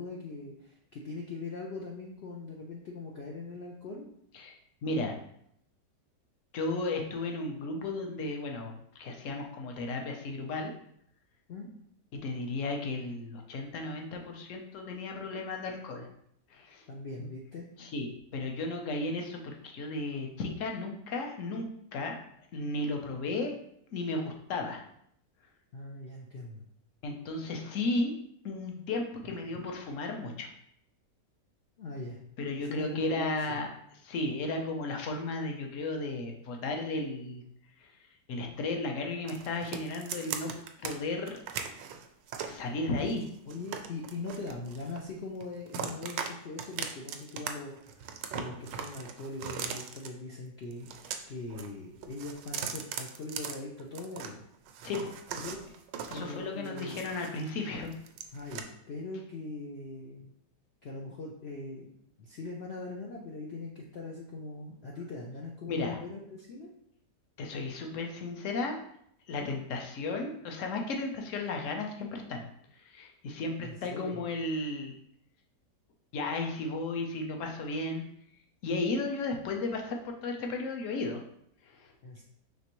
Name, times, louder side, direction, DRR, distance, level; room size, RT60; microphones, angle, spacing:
voice 1, 0.0-4.1 11.5-11.7 16.9-17.7 25.7-26.6 29.5-29.6 31.8-32.2 32.6-33.6 43.5-47.7 48.0-50.9 51.3-54.4 55.4-55.6 56.1-57.0 58.3-60.3 60.8-61.9 62.2-66.7 69.3-69.5 73.6-74.2 82.0-82.2, left 3 dB, 90° left, -2 dB, 0.5 m, -41 dB
voice 2, 4.8-5.2 6.5-10.7 12.1-16.1 16.5-16.8 17.8-21.7 21.9-22.2 22.5-23.5 23.9-24.8 27.0-28.1 28.4-30.5 32.4-33.7 34.0-37.4 37.8-37.9 38.3-40.5 40.8-41.4 42.5-43.3 54.8-55.2 56.1-57.9 65.7-66.0 67.4-68.8 69.3-72.4 72.8-74.9 76.1-78.0 78.6-81.2 81.6-81.9, left 2 dB, 60° left, 3 dB, 0.9 m, -34 dB
sound 1, 39.3-40.9 41.3-42.6 43.1-45.1 45.4-46.3 46.6-47.5 47.8-50.1 50.7-51.7 52.0-54.3 54.7-57.5 57.8-58.6, right 7 dB, 85° right, 1.2 m, -39 dB
5.1 x 3.3 x 3.0 m, 0.70 s
omnidirectional pair, 1.9 m